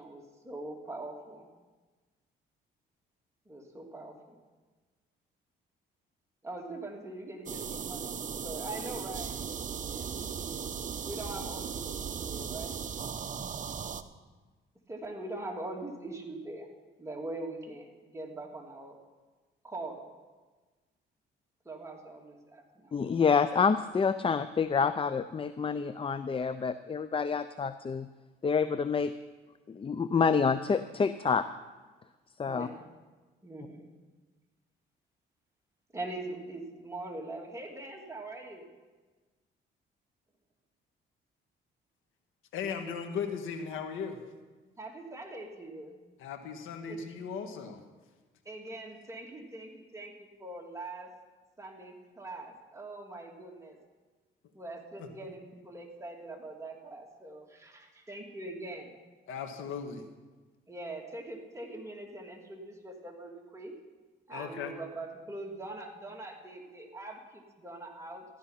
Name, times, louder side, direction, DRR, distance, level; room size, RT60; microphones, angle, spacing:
voice 1, 0.0-1.5 3.5-4.4 6.4-8.1 8.4-9.4 9.8-10.6 11.0-13.1 14.9-16.7 17.0-19.0 19.6-20.1 21.6-22.9 32.5-32.9 33.4-33.9 35.9-38.7 44.8-46.0 46.9-47.0 48.4-51.1 51.6-53.8 54.5-59.0 60.7-63.7 64.3-68.2, right 2 dB, 15° right, 1 dB, 2.7 m, -42 dB
sound 1, 7.5-14.0, right 7 dB, 40° right, 0.8 m, -37 dB
voice 2, 22.9-28.1 28.4-29.1 29.7-31.4 32.4-32.7, left 5 dB, 25° left, 13 dB, 0.5 m, -28 dB
voice 3, 42.5-44.2 46.2-47.8 55.0-55.1 59.3-60.1 64.3-64.7, left 6 dB, 85° left, 6 dB, 1.7 m, -37 dB
15.0 x 11.5 x 5.7 m, 1.3 s
cardioid pair, 90°, 20 cm